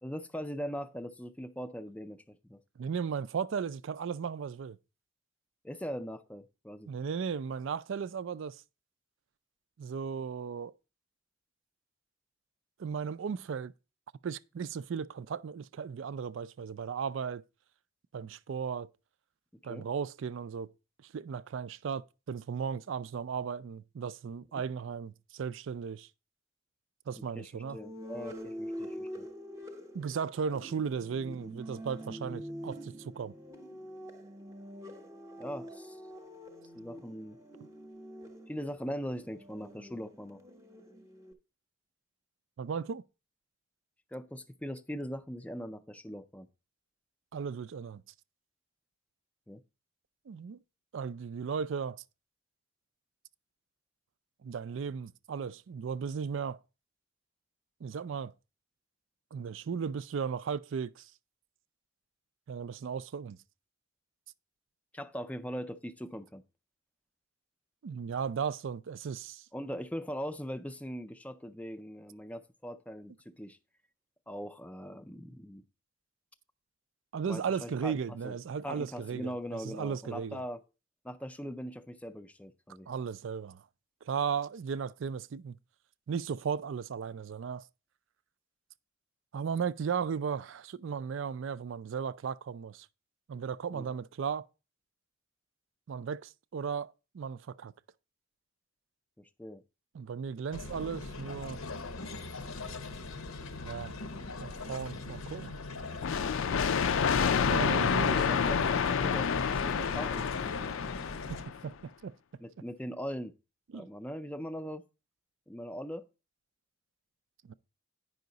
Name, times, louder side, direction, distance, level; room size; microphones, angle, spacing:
voice 1, 0.0-2.6 5.6-6.9 19.6-19.9 27.3-29.3 35.4-36.0 36.7-37.4 38.5-40.4 44.1-46.5 49.5-49.6 64.9-66.4 69.5-73.6 74.3-75.6 77.3-78.4 78.6-80.6 81.0-82.9 93.7-93.9 99.2-99.6 107.6-110.7 112.4-113.3 113.7-114.8 115.5-116.1, equal, 5° left, 0.4 m, -41 dB
voice 2, 2.8-4.8 6.9-8.6 9.8-10.7 12.8-13.7 14.2-17.4 18.1-18.9 19.6-20.7 21.0-26.1 27.1-27.8 29.9-33.3 42.6-43.0 47.3-48.0 50.3-50.6 50.9-52.0 54.4-56.6 57.8-58.3 59.3-61.1 62.5-63.4 67.8-69.4 77.1-80.4 82.9-83.6 84.0-85.5 86.1-87.6 89.3-92.9 93.3-94.5 95.9-96.9 97.1-97.7 99.9-101.6 103.6-103.9 104.4-105.6 107.4-108.7 111.3-112.1 113.7-113.9 117.4-117.5, right 6 dB, 65° right, 0.4 m, -36 dB
sound 1, 27.6-41.3, equal, 15° right, 0.8 m, -45 dB
sound 2, 100.5-111.4, left 3 dB, 90° left, 0.8 m, -41 dB
sound 3, 106.0-111.6, left 6 dB, 70° left, 0.4 m, -28 dB
9.5 x 5.6 x 3.9 m
head